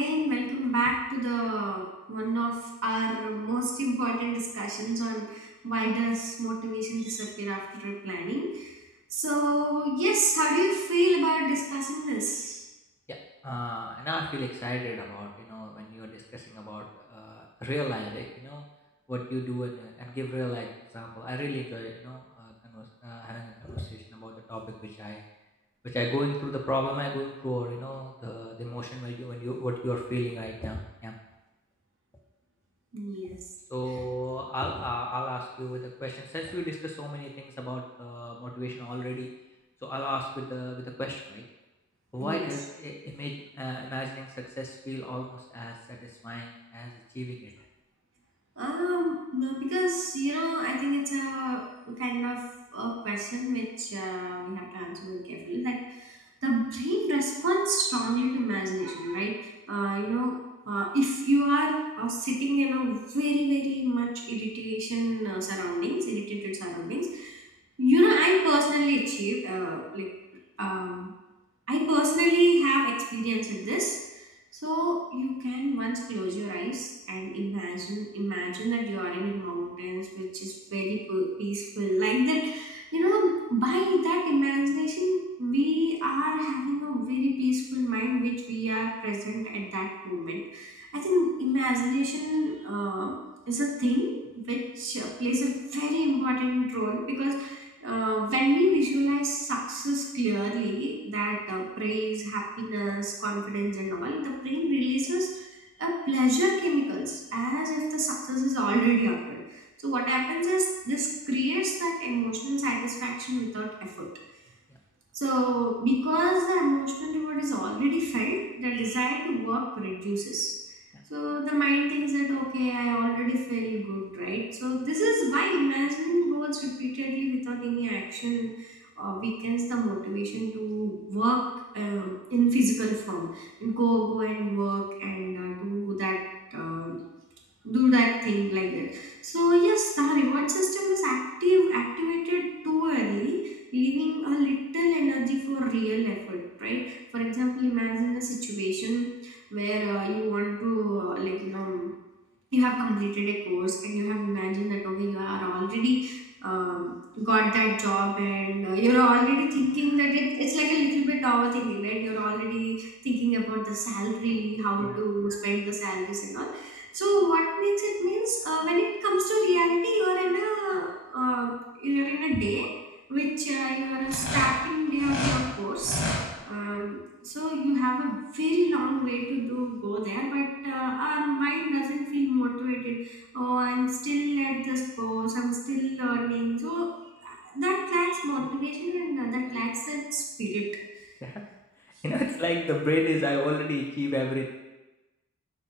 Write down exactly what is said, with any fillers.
Again, welcome back to the one of our most important discussions on why does motivation disappear after planning. So yes, how do you feel about discussing this? Yeah, uh, and I feel excited about you know when you are discussing about uh, real life, like you know what you do and, and give real life example. I really enjoy you know uh, convers- uh, having a conversation about the topic which I which I going through the problem I going through or you know the, the emotion when you when you what you are feeling right now. Yeah. Yes. So I'll uh, I'll ask you with a question. Since we discussed so many things about uh, motivation already, so I'll ask with the with the question, right? Why does Yes. i- image, uh, imagining success feel almost as satisfying as achieving it? Um, no, because you know, I think it's a kind of a question which uh, we have to answer very carefully. That the brain responds strongly to imagination, right? Uh, you know, uh, if you are uh, sitting in a very, very much irritation uh, surroundings, irritated surroundings, you know, I personally achieved uh, like um, I personally have experience with this. So you can once close your eyes and imagine imagine that you are in a mountains which is very pe- peaceful like that. You know, by that imagination we are having a very peaceful mind which we are present at that moment. I think imagination uh, is a thing which uh, plays a very important role because uh, when we visualize success clearly, that uh, praise, happiness, confidence, and all, the brain releases a pleasure chemicals as if the success is already occurred. So what happens is this creates that emotional satisfaction without effort. Yeah. So, because the emotional reward is already felt, the desire to work reduces. Yeah. So, the mind thinks that, okay, I already feel good, right? So, this is why imagining goals repeatedly without any action uh, weakens the motivation to work um, in physical form and go, go and work and uh, do that. Uh, do that thing like that. So yes, the reward system is active activated too early, leaving a little energy for real effort, right? For example, imagine a situation where uh, you want to uh, like you know you have completed a course and you have imagined that okay, you are already um, got that job and uh, you're already thinking that it, it's like a little bit overthinking, right? You're already thinking about the salary, how Yeah. to spend the salaries and all. So what makes it means uh, when it comes to reality, you're in a uh, you're in a day which uh, you are a starting day of your course. Um, so you have a very long way to do go there, but uh, our mind doesn't feel motivated. Oh, I'm still at this course. I'm still learning. So uh, that lacks motivation and uh, that lacks that spirit. Yeah. You know, it's like the brain is I already achieve everything.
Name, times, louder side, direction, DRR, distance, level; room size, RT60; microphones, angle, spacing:
voice 1, 0.0-8.7 9.1-12.6 32.9-33.4 42.2-42.5 48.6-52.4 52.7-56.2 56.4-60.3 60.7-67.4 67.8-70.1 70.6-71.1 71.7-74.3 74.6-93.2 93.5-114.1 115.1-120.5 121.1-131.4 131.7-136.2 136.5-137.0 137.6-151.9 152.5-172.7 173.1-176.0 176.4-186.9 187.2-190.7 191.0-191.1 192.1-192.2, right 1 dB, 65° right, 1 dB, 0.8 m, -27 dB
voice 2, 13.4-18.6 19.1-20.7 20.9-25.2 25.8-31.1 33.7-39.3 39.8-41.4 42.1-47.5 114.7-114.8 120.9-121.0 159.9-160.0 164.8-165.0 172.3-172.4 176.4-176.5 188.4-188.5 190.4-190.5 191.2-191.4 191.8-194.5, left 1 dB, 10° left, 1 dB, 0.3 m, -33 dB
sound 1, 174.0-175.4 175.8-176.2, left 1 dB, 85° left, 1.5 m, -29 dB
4.5 x 4.1 x 2.8 m, 1.1 s
head